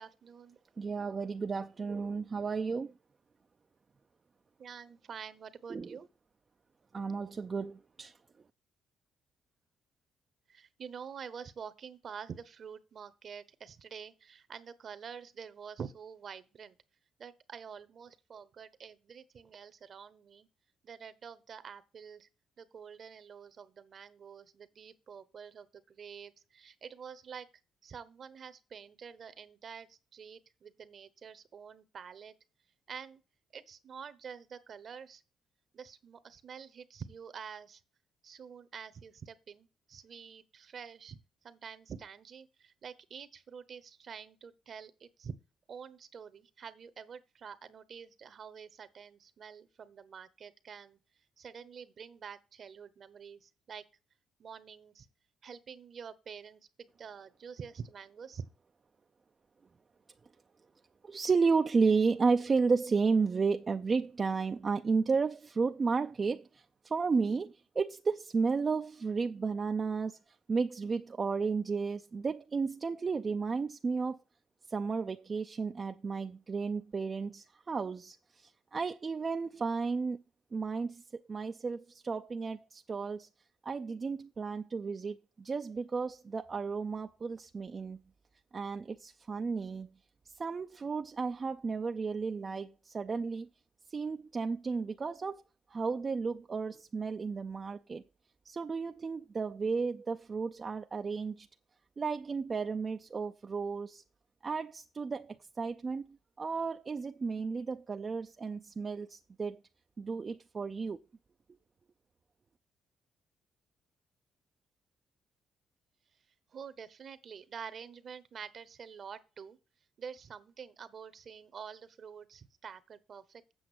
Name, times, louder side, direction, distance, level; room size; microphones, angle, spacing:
voice 1, 0.0-0.6 4.6-6.1 10.5-16.8 17.2-20.5 20.8-22.3 22.6-27.5 27.8-32.3 32.9-33.2 33.5-35.2 35.7-37.8 38.2-45.3 45.7-51.0 51.4-53.8 54.4-55.1 55.4-58.4 116.5-119.6 120.0-123.5, right 7 dB, 55° right, 0.9 m, -47 dB
voice 2, 0.8-2.9 5.7-6.0 6.9-8.2 61.0-70.2 70.5-74.2 74.7-80.2 80.5-83.3 83.6-88.0 88.5-89.9 90.4-93.5 93.9-95.4 95.7-98.0 98.5-101.5 102.0-104.0 104.4-106.1 106.4-109.6 110.0-111.0, right 4 dB, 35° right, 0.4 m, -33 dB
7.9 x 6.0 x 6.2 m
cardioid pair, 90°, 0 cm